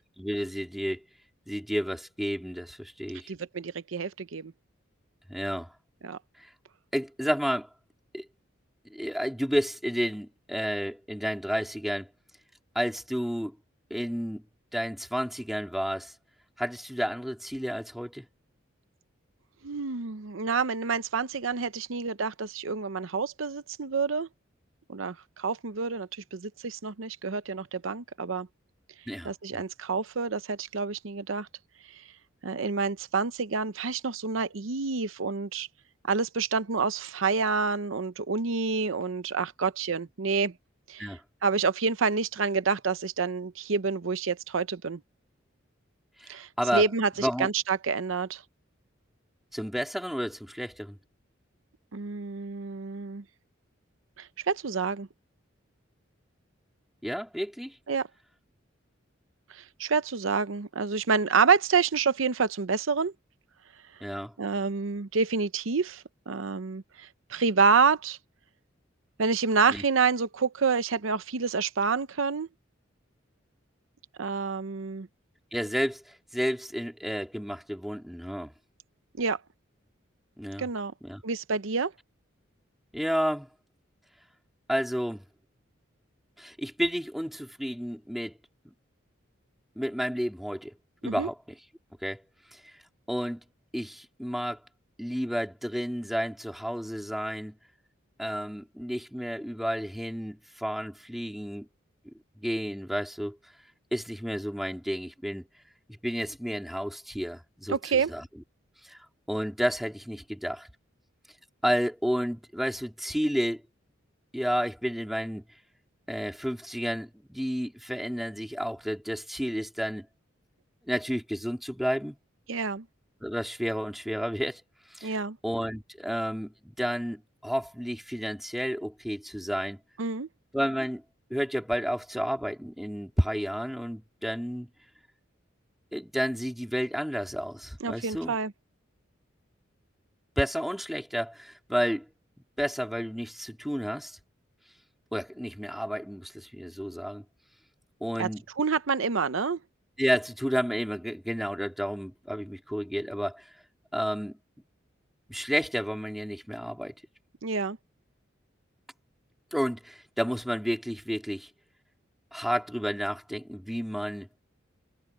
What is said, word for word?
Will sie dir sie dir was geben, das verstehe Ach, ich. die wird mir direkt die Hälfte geben. Ja. Ja. Äh, sag mal, äh, äh, du bist in den äh, in deinen Dreißigern. Als du in deinen Zwanzigern warst, hattest du da andere Ziele als heute? Hm, na, in meinen Zwanzigern hätte ich nie gedacht, dass ich irgendwann mal 'n Haus besitzen würde oder kaufen würde. Natürlich besitze ich's noch nicht, gehört ja noch der Bank, aber Ja. dass ich eins kaufe, das hätte ich, glaube ich, nie gedacht. Äh, in meinen Zwanzigern war ich noch so naiv und alles bestand nur aus Feiern und Uni und ach Gottchen, ne, Ja. habe ich auf jeden Fall nicht dran gedacht, dass ich dann hier bin, wo ich jetzt heute bin. Das Aber Leben hat sich warum ganz stark geändert. Zum Besseren oder zum Schlechteren? Hm, schwer zu sagen. Ja, wirklich? Ja. Schwer zu sagen. Also, ich meine, arbeitstechnisch auf jeden Fall zum Besseren. Ja. Ähm, definitiv. Ähm, privat, wenn ich im Hm. Nachhinein so gucke, ich hätte mir auch vieles ersparen können. Ähm Ja, selbst selbst in äh, gemachte Wunden, ha. Ja, Ja, genau. ja. Wie ist es bei dir? Ja. Also ich bin nicht unzufrieden mit mit meinem Leben heute, Mhm. überhaupt nicht, okay? Und ich mag lieber drin sein, zu Hause sein, ähm, nicht mehr überall hinfahren, fliegen, gehen, weißt du? Ist nicht mehr so mein Ding. Ich bin ich bin jetzt mehr 'n Haustier Okay. sozusagen. Und das hätte ich nicht gedacht. All und weißt du, Ziele ja, ich bin in meinen, äh, Fünfzigern, die verändern sich auch. Da das Ziel ist dann natürlich gesund zu bleiben Ja. was schwerer und schwerer wird. Ja. Und, ähm, dann hoffentlich finanziell okay zu sein, Mhm. weil man hört ja bald auf zu arbeiten in 'n paar Jahren und dann äh, dann sieht die Welt anders aus, Auf weißt jeden du? Fall. Besser und schlechter, weil besser, weil du nichts zu tun hast oder nicht mehr arbeiten musst, lass mich das so sagen. Ja, zu Und tun hat man immer, ne? Ja, zu tun haben wir immer, ge genau, da darum habe ich mich korrigiert, aber, ähm, schlechter, weil man ja nicht mehr arbeitet. Ja. Und da muss man wirklich, wirklich hart drüber nachdenken, wie man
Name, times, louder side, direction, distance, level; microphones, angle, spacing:
voice 1, 0.2-1.0 1.5-3.3 5.3-5.7 6.4-6.5 6.9-7.7 8.1-8.3 8.9-12.1 12.7-13.5 13.9-14.4 14.7-16.1 16.6-18.3 29.1-29.3 41.0-41.2 46.2-46.8 47.2-47.5 49.5-51.0 57.0-57.8 64.0-64.3 69.7-69.8 75.5-78.5 80.4-80.7 81.0-81.2 82.9-83.5 84.7-85.2 86.4-88.3 89.8-90.7 91.0-91.4 92.0-92.2 92.5-92.8 93.1-93.4 93.7-94.6 95.0-97.6 98.2-101.7 102.4-103.4 103.9-105.5 106.0-108.2 108.8-109.0 109.3-110.7 111.6-113.6 114.3-115.4 116.1-120.1 120.9-122.2 123.2-124.6 124.9-129.8 130.5-131.0 131.3-134.7 135.9-138.4 140.4-142.1 142.6-144.2 145.1-147.2 148.0-148.4 150.0-153.4 153.9-154.4 155.3-156.9 159.5-161.5 162.3-164.3, equal, ahead, 2.9 m, -31 dB
voice 2, 3.3-4.5 6.0-6.2 19.6-24.3 24.9-28.5 29.2-31.5 31.9-32.0 32.4-35.7 36.0-40.5 40.9-41.1 41.4-45.0 46.3-48.4 51.9-53.2 54.2-55.1 57.9-58.1 59.5-63.1 64.4-68.2 69.2-72.5 74.2-75.1 79.2-79.4 80.6-80.9 81.2-81.9 91.0-91.3 107.7-108.1 122.5-122.8 125.0-125.4 130.0-130.3 137.8-138.5 148.2-148.3 148.6-149.6 157.4-157.8, right 5 dB, 85° right, 0.7 m, -28 dB
head